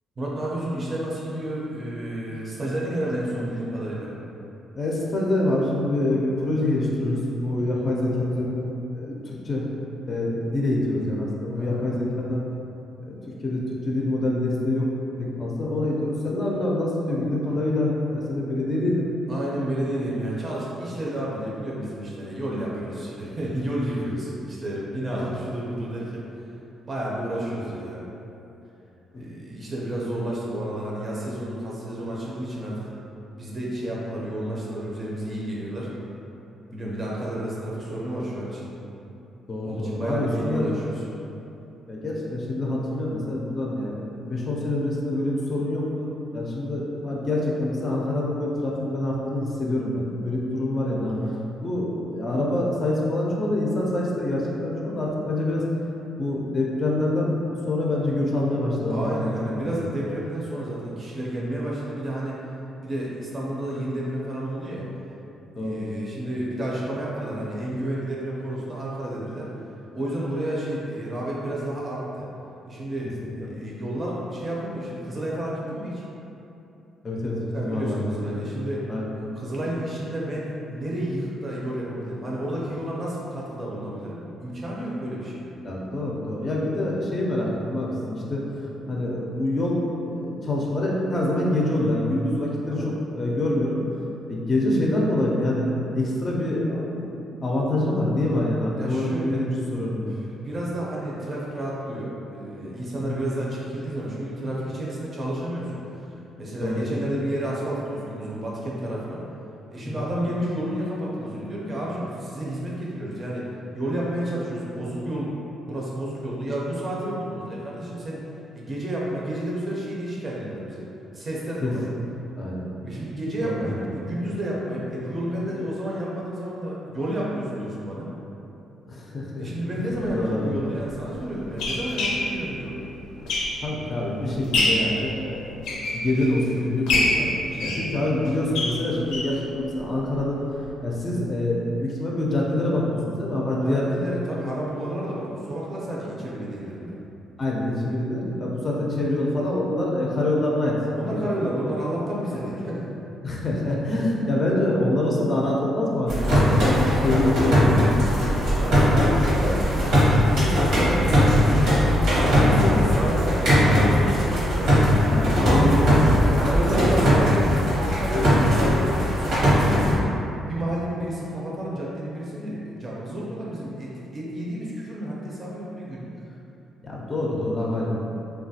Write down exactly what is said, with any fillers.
Murat ne yapıyorsun? İşler nasıl gidiyor? Ee, stajyerlik herhalde en son bildiğim kadarıyla. E, stajlar var. E, bir proje geliştiriyoruz. Bu yapay zeka üzerinden e, Türkçe e, dil eğitiyoruz yani aslında. Bu yapay zekada e, Türkiye'de Türkçe dil model desteği yok pek fazla. Onu eğitiyoruz. Sen ne yapıyorsun abi? Nasıl gidiyor? Bildiğim kadarıyla e, sen de belediyedeydin. Aynen belediyedeyim ya. Çalıştık. İşleri ne yapınca biliyorum bizim işte. Yol yapıyoruz. Yol yıkıyoruz. İşte binalar şudur budur derken bayağı bir uğraşıyoruz ya. Ee, işler biraz zorlaştı bu aralar. Hani yaz sezonu, kaz sezonu açıldığı için artık bizde şey yaptılar, yoğunlaştılar. Üzerimize iyi geliyorlar. Biliyorum bir de Ankara'da biraz trafik sorunu var şu an için. Doğru Onun için doğru. bayağı Abi bir zorluklar şimdi yaşıyoruz. ya gerçekten şimdi hatırlıyorum mesela buradan yani beş on sene öncesinde böyle bir sorun yoktu. Yani şimdi abi gerçekten mesela Ankara'nın böyle trafiğin ben arttığını hissediyorum ben. Böyle bir durum var yani. Bu ya, araba sayısı falan çoğaldı, insan sayısı da gerçekten çoğaldı. Artık bence biraz bu depremlerden sonra bence göç almaya başladı Aynen Ankara'da. yani biraz da depremden sonra zaten kişiler gelmeye başladı. Bir de hani bir de İstanbul'da da yeni deprem falan oldu ya. Doğru. Ee, şimdi bir de açıklama yaptılar. Hani en güvenli deprem konusunda Ankara dediler. O yüzden oraya şey e, rağbet biraz daha arttı. Şimdi Kesinlikle. e, yollar şey yapılmıyor. Şimdi Kızılay falan bitti hiç. Evet evet Sen gittim abi biliyorsun aynen. Kızılay'ı. Şimdi Aynen. Kızılay'ın içinde ben nereyi yıkıp da yol yapabilirim? Hani oradaki yola nasıl bir katkıda bulunabilirim? İmkanı yok böyle bir şey. Ya doğru doğru. Ya bir de şeyi merak ettim abi sizin işte hani bu yol e, çalışmaları her zaman gece oluyor. Yani gündüz vakitleri çok e, görmüyorum. E, gece şeyden dolayı mı? Yani ekstra bir avantajı var. Niye var yani abi? Ya Bu benim şöyle için soruyorum. biraz daha hani trafik rahatlıyor. Ee, insanlar biraz daha çekildiği zaman çünkü trafik içerisinde çalışamıyorsun. Mesela Doğru. geçenlerde bir yere asfalt atıyorsunuz Batıkent tarafına. E şimdi adam gelmiş yolu niye kapattınız? Diyor ki abiciğim biz size hizmet getiriyoruz. Yani yol yapmaya çalışıyoruz. Bozuk yol, burası bozuk yoldu. Ya bu saati mi buldunuz? E kardeşim sen e, gece yapma. Gece de bu sefer şeyi de şikayet ediyor bize. Sesten dolayı. Ses. Aynen. E şimdi gece yapmayın, gündüz de yapmayın. E bu yolu benden de o zaman yapmadığın zaman da yol yapmıyorsun diyorsun bana. E şimdi ben ne zaman yapacağım bu yolu yani sana soruyorum. Ben ne zaman yapacağım bu yolu? Tabii ki abi bir şekilde yani e, gece de olsun gündüz de olsa. Ya çünkü abi biliyorsunuz mesela şimdi gerçekten mesela Ankara'nın ya siz e, büyük ihtimalle böyle caddelere bakıyorsunuz değil mi? Ama ben diğer Caddelere tabii araba kullananlar da var. Sokaklar sadece içe belediyelerinde. aynı hiçbirinde. Ya bu zaten çevre yolu falan onlar e, karayollarına ait. Onlar kararlar. Onlar Allah'tan bize değil. Ya bence onlar olsa daha rahat olmaz mı abi? Bir mahallenin birisini kapatalım, caddenin birisini camımızı zorluyorlar bizim. Et, et yediğimiz küfürün haddi hesabı yok bir gün. Ya doğru doğru ama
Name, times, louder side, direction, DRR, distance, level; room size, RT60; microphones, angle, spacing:
voice 1, 0.2-4.1 7.6-7.9 11.5-11.8 19.3-26.2 26.9-28.0 29.2-32.9 33.4-35.9 36.7-38.7 39.6-40.9 51.1-51.3 58.9-62.4 62.8-64.9 65.6-69.5 69.9-72.3 72.7-73.1 73.4-76.0 77.5-78.9 79.3-85.5 88.8-88.9 92.7-92.9 98.8-99.4 100.4-106.1 106.4-109.2 109.7-113.5 113.7-115.3 115.6-118.2 118.5-120.9 121.1-121.9 122.8-128.1 129.4-132.8 137.3-137.9 143.6-147.0 150.9-152.8 156.7-156.9 158.4-161.7 162.1-164.8 166.2-170.0 170.5-176.1, right 1 dB, 35° right, -5 dB, 0.5 m, -31 dB
voice 2, 4.8-9.7 10.1-12.4 13.1-14.9 15.2-19.1 29.1-29.2 36.7-36.9 39.5-40.7 41.9-51.2 51.6-55.6 56.2-59.3 59.6-59.9 65.6-65.8 73.2-73.3 77.0-78.4 78.9-79.1 85.6-88.4 88.9-93.8 94.3-97.1 97.4-100.1 102.9-103.2 106.6-106.8 109.9-110.1 121.6-121.7 122.4-122.7 123.4-123.8 128.9-130.6 133.6-135.6 135.9-137.3 137.6-140.4 140.8-144.5 147.4-150.8 151.1-151.3 152.3-152.4 153.2-157.8 162.4-162.9 163.3-164.1 165.1-166.1 166.6-167.1 176.8-178.0, left 1 dB, 35° left, -3 dB, 0.5 m, -26 dB
sound 1, 130.0-130.1 130.9-133.9 134.3-134.9 135.4-136.4 136.9-139.4 139.8-139.9 140.1-140.2 140.6-140.7, left 2 dB, 90° left, 0.5 m, -26 dB
sound 2, 156.1-169.9, equal, 85° right, 1.0 m, -20 dB
3.0 x 2.3 x 2.7 m, 2.8 s
cardioid pair, 90°, 0 cm